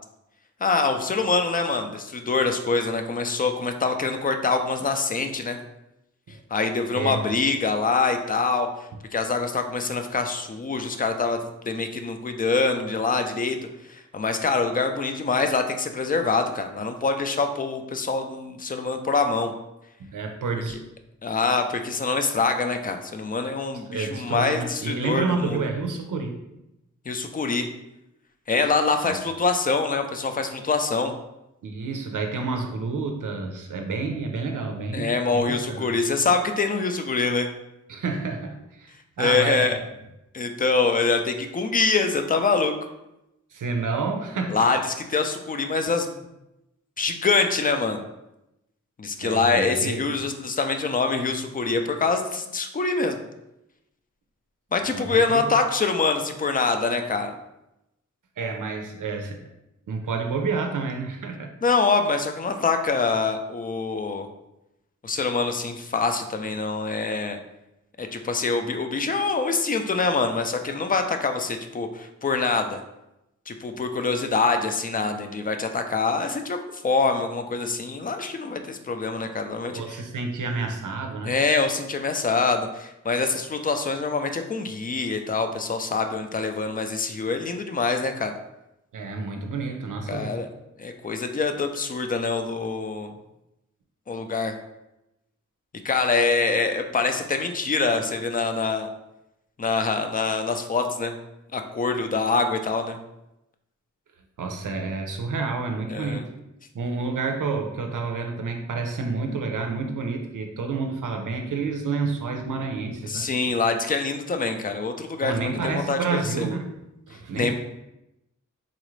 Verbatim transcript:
Ah, o ser humano, né, mano? Destruidor das coisas, né? Começou, como ele tava querendo cortar algumas nascentes, né? Aí deu virou uma É, briga lá e tal, porque as águas estavam começando a ficar sujas, os caras estavam meio que não cuidando de lá direito. Mas, cara, o lugar é bonito demais, lá tem que ser preservado, cara. Lá não pode deixar o povo, o pessoal, o ser humano pôr a mão. é porque. Porque, ah, porque senão estraga, né, cara? O ser humano é um É, bicho destrói, mais cara. E lembra o destruidor nome do do rio? É Rio mundo. Sucuri. E o sucuri. É, lá, lá faz flutuação, né? O pessoal faz flutuação. Isso, daí tem umas grutas. É bem, é bem legal, É, bem, mas bem o rio bacana. sucuri, você sabe o que tem no rio sucuri, né? Ah, é. É, então, já tem que ir com guia, você tá maluco. Se não. Lá diz que tem a sucuri, mas as gigante, né, mano? Diz que lá é esse rio, É, justamente o nome Rio Sucuri, é por causa de sucuri mesmo. Mas, tipo, eu não ataco o ser humano assim por nada, né, cara? é, mas é, cê não pode bobear também, né? Não, óbvio, mas só que não ataca o, o ser humano assim fácil também, não. É. É tipo assim, o, bi- o bicho é um instinto, né, mano? Mas só que ele não vai atacar você, tipo, por nada. Tipo, por curiosidade, assim, nada. Ele vai te atacar se tiver com fome, alguma coisa assim. Lá acho que não vai ter esse problema, né, cara? Normalmente Ou se sentir ameaçado, né? é, eu senti ameaçado. Mas essas flutuações normalmente é com guia e tal. O pessoal sabe onde tá levando, mas esse rio é lindo demais, né, cara? É muito bonito, nossa. Cara, é coisa de, de absurda, né, o, lu- o lugar. E, cara, é, é- parece até mentira você vê na, na, na- na- nas fotos, né? A cor do- da água e tal, né? Nossa, é surreal, é muito bonito. Um um lugar que eu, que eu tava vendo também que parece ser muito legal, muito bonito, que todo mundo fala bem, é aqueles lençóis maranhenses, né? Sim, lá diz que é lindo também, cara. Outro lugar Pô, também nem que eu tenho parece vontade de Brasil, conhecer. né? Nem, Nem.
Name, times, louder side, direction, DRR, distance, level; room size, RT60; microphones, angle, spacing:
voice 1, 0.6-5.6 6.5-8.7 9.1-11.4 11.6-13.6 13.9-19.5 21.2-25.6 27.1-27.7 28.5-31.1 34.9-37.5 39.2-39.8 40.3-42.7 44.5-46.2 47.0-48.0 49.0-53.2 54.7-57.3 61.6-64.3 65.0-67.4 68.0-72.8 73.5-76.6 76.8-80.0 81.2-88.3 90.1-90.5 90.8-93.1 94.1-94.5 95.8-98.9 99.6-101.1 101.5-103.0 105.9-106.2 113.1-116.5 117.4-117.5, left 4 dB, 30° left, 6 dB, 0.4 m, -25 dB
voice 2, 20.0-20.8 23.9-26.3 29.0-29.2 31.6-35.9 37.9-39.9 43.5-44.7 49.2-50.0 54.9-55.5 58.4-59.4 59.9-61.5 79.6-81.3 88.9-90.4 104.4-106.3 106.7-113.3 115.2-116.7 117.1-117.5, right 4 dB, 80° right, 4 dB, 0.6 m, -29 dB
3.9 x 2.4 x 3.1 m, 0.90 s
wide cardioid pair, 70°, 31 cm